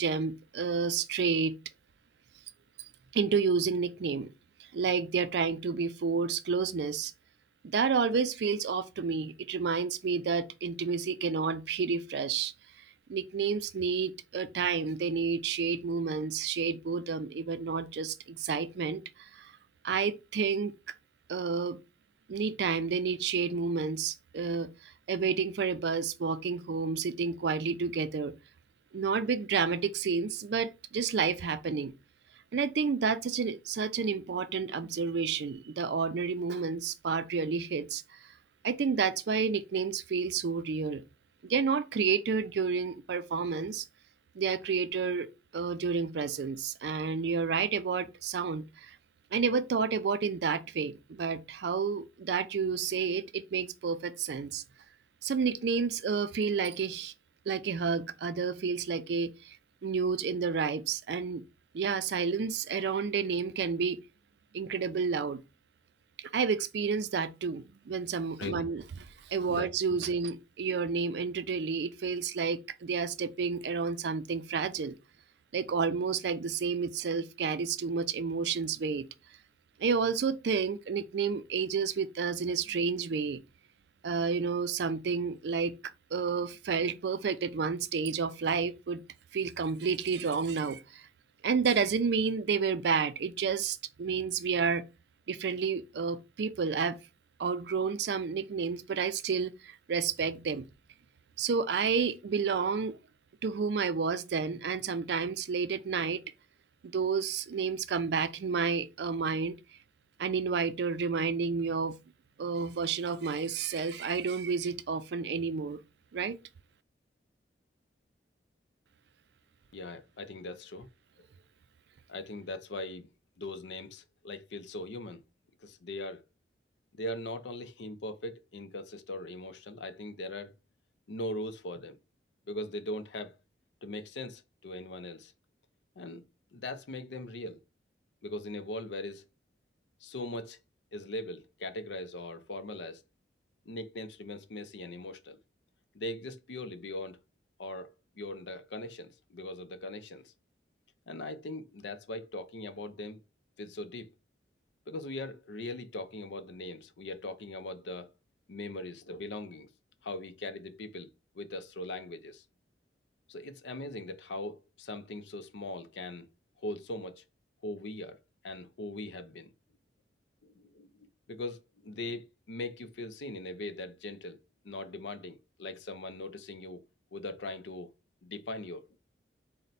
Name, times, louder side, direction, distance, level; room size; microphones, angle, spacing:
voice 1, 0.0-1.6 2.8-4.3 4.6-7.1 7.6-12.5 12.8-19.5 19.8-20.9 21.3-21.8 22.3-28.3 28.9-31.9 32.5-38.3 38.6-41.0 41.4-43.9 44.3-45.3 45.5-49.0 49.3-54.6 55.2-57.1 57.5-59.6 59.8-61.4 61.7-64.0 64.5-65.4 66.2-68.8 69.2-75.0 75.5-79.0 79.8-83.4 84.0-85.8 86.1-89.0 89.3-91.1 91.4-94.8 95.3-97.0 97.4-100.6 101.4-103.0 103.4-106.2 106.8-109.6 110.2-112.0 112.4-115.8 116.1-116.4, right 5 dB, 70° right, 0.4 m, -30 dB
voice 2, 119.7-120.9 122.1-123.1 123.4-125.2 125.6-126.2 127.0-130.5 131.1-132.0 132.5-133.3 133.8-135.3 136.0-137.6 138.2-139.3 140.0-140.6 140.9-143.0 143.7-145.4 145.9-147.2 147.6-150.3 151.1-153.2 153.6-154.1 154.9-158.1 158.5-159.7 160.0-161.1 161.3-162.4 163.3-166.3 166.6-167.2 167.6-168.2 168.4-169.5 170.4-174.4 174.6-176.8 177.1-177.9 178.2-179.0, left 2 dB, 80° left, 0.5 m, -40 dB
4.2 x 2.1 x 3.9 m
head